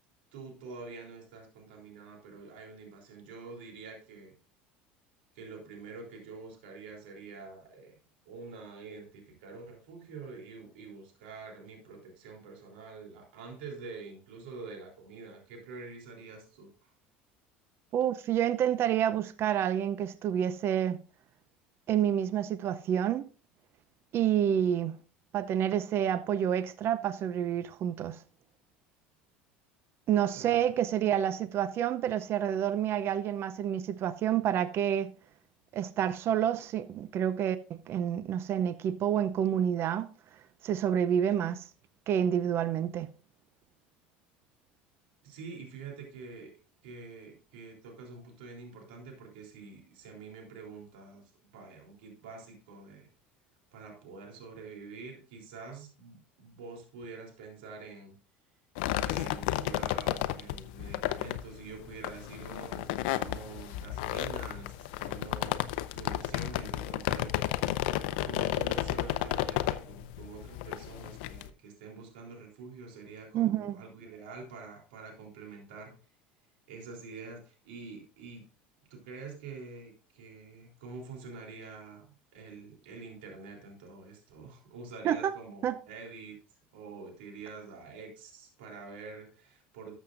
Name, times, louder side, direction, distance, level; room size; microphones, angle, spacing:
voice 1, 0.3-4.3 5.3-8.0 8.3-16.9 30.4-30.7 45.2-46.5 46.8-53.1 53.7-58.2 59.0-67.3 68.2-75.9 76.7-78.5 78.9-86.4 86.7-89.9, right 4 dB, 80° right, 3.4 m, -46 dB
voice 2, 17.9-21.0 21.9-23.3 24.1-24.9 25.3-28.2 30.1-35.1 35.7-40.1 40.6-41.6 42.1-43.1 73.3-73.8 85.0-85.3 85.6-85.8, right 10 dB, 50° right, 0.6 m, -28 dB
sound 1, 58.8-71.5, left 14 dB, 75° left, 0.6 m, -32 dB
13.0 x 7.3 x 2.6 m
hypercardioid pair, 90°, 5 cm